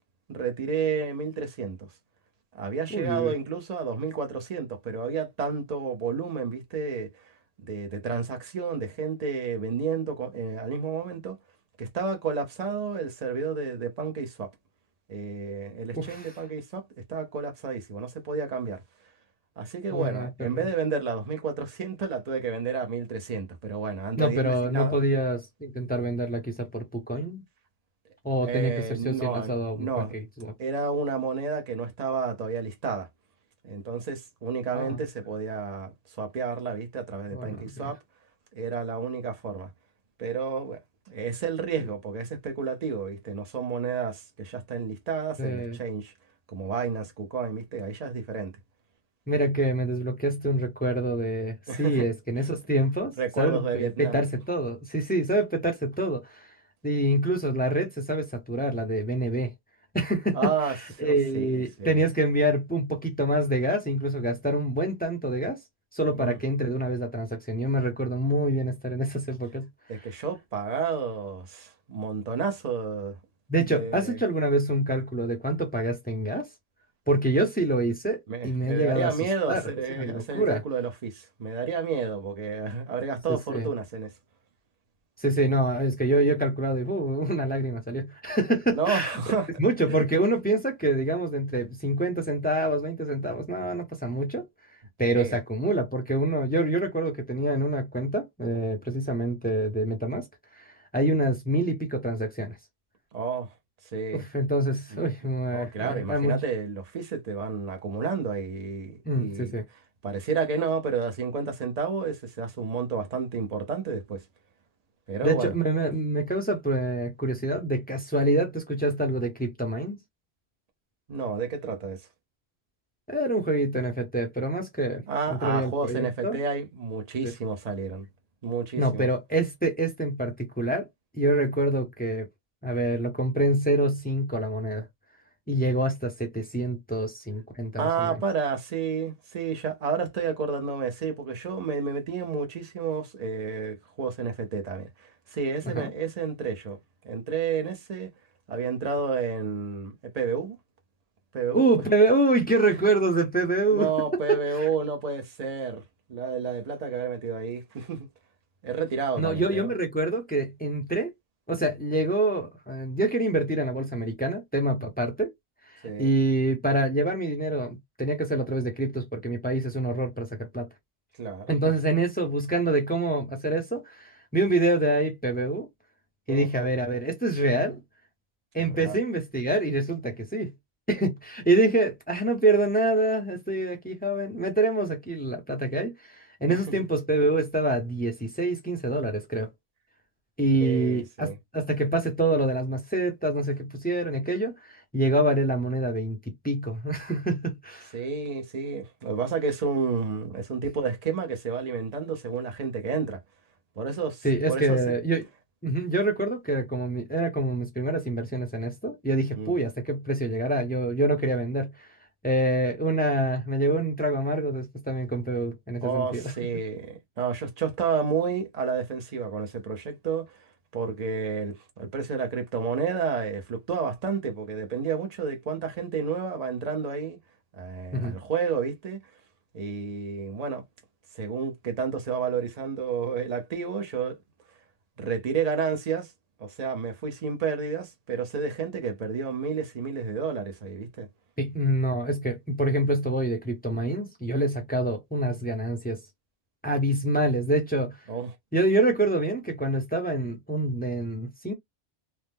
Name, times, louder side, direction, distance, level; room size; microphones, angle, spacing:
voice 1, 0.3-1.8 2.5-7.2 7.6-11.4 11.8-14.5 15.1-18.8 19.6-25.0 28.5-30.1 30.6-33.1 33.6-38.0 38.5-39.7 40.2-40.8 41.1-46.1 46.5-48.5 51.7-52.1 53.2-54.2 60.3-62.0 66.1-66.4 69.9-73.2 73.6-74.2 78.3-84.1 88.7-89.5 89.9-90.1 95.1-95.4 103.1-103.5 103.9-104.2 104.9-105.0 105.5-109.5 110.0-114.2 115.1-115.5 121.1-122.0 125.0-128.1 128.4-129.1 137.8-146.8 147.0-148.1 148.5-150.6 151.3-151.7 153.7-155.8 156.1-158.1 158.6-159.7 165.8-166.1 171.2-171.7 176.3-176.7 178.6-179.0 186.5-186.6 190.6-191.3 197.9-203.2 203.8-204.9 209.4-209.5 215.8-227.2 227.6-229.0 229.5-230.6 231.1-234.2 235.0-236.1 236.4-241.1 248.1-248.4, right 5 dB, 40° right, 0.7 m, -30 dB
voice 2, 2.9-3.3 15.9-16.3 19.9-20.7 24.2-27.4 28.2-30.5 34.7-35.0 37.3-37.9 45.4-45.8 49.3-56.5 56.8-59.5 59.9-60.5 61.0-65.6 65.9-69.7 73.5-76.5 77.1-79.1 79.5-79.6 80.0-80.6 83.3-83.7 85.2-89.2 89.6-94.5 95.0-100.2 100.9-102.6 104.1-106.4 109.0-109.6 115.2-120.0 123.1-125.0 125.3-126.4 127.2-127.3 128.8-130.8 131.1-132.3 132.6-134.9 135.5-138.1 145.7-145.9 151.5-153.9 154.3-154.7 159.2-161.1 161.5-165.3 165.7-170.7 171.5-175.7 176.3-177.8 178.5-180.5 180.9-189.5 190.4-197.9 204.2-205.2 205.6-211.9 212.2-216.2 227.9-228.1 241.4-246.0 246.6-248.0 248.5-251.5, right 1 dB, 10° left, 0.6 m, -26 dB
2.9 x 2.0 x 3.4 m
omnidirectional pair, 1.1 m